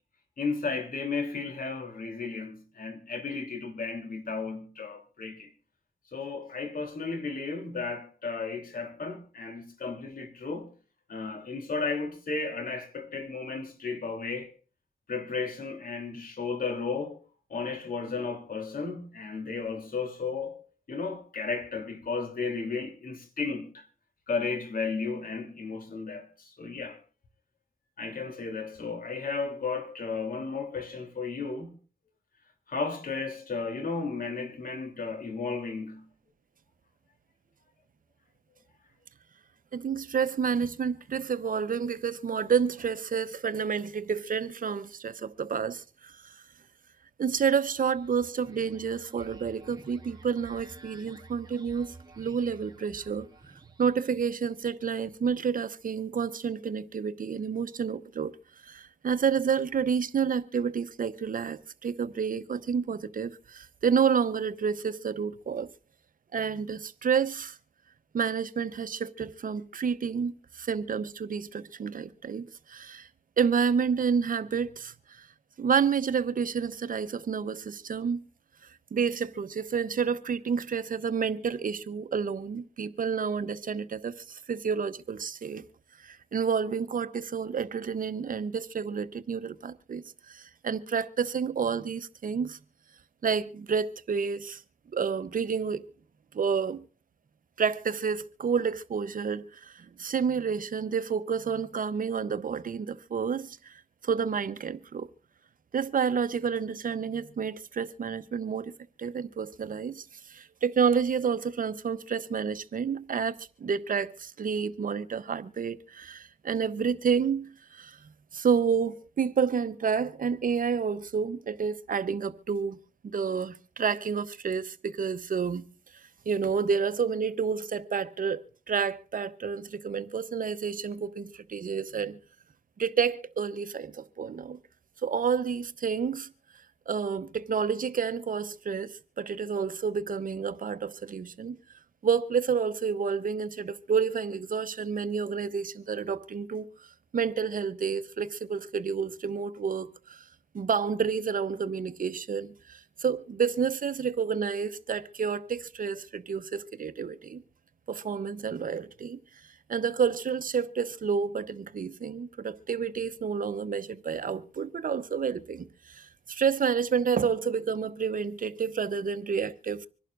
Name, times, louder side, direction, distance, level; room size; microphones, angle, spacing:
voice 1, 0.4-5.5 6.1-10.7 11.1-14.5 15.1-17.2 17.5-23.9 24.3-27.0 28.0-31.7 32.7-36.1, left 4 dB, 70° left, 3.2 m, -34 dB
voice 2, 39.7-46.4 47.2-53.3 53.8-58.3 58.6-65.7 66.3-67.6 68.1-73.1 73.4-75.3 75.6-78.2 78.6-85.6 86.0-92.6 93.2-94.6 94.9-95.8 96.3-96.8 97.6-105.1 105.7-108.7 109.0-118.0 118.3-122.8 123.0-125.6 126.3-132.2 132.8-134.6 135.0-136.3 136.9-141.6 142.0-150.2 150.5-157.4 157.9-159.2 159.7-169.9, right 6 dB, 65° right, 0.9 m, -29 dB
sound 1, 47.7-54.3, right 3 dB, 25° right, 2.3 m, -52 dB
25.5 x 11.5 x 2.5 m
cardioid pair, 70°, 15 cm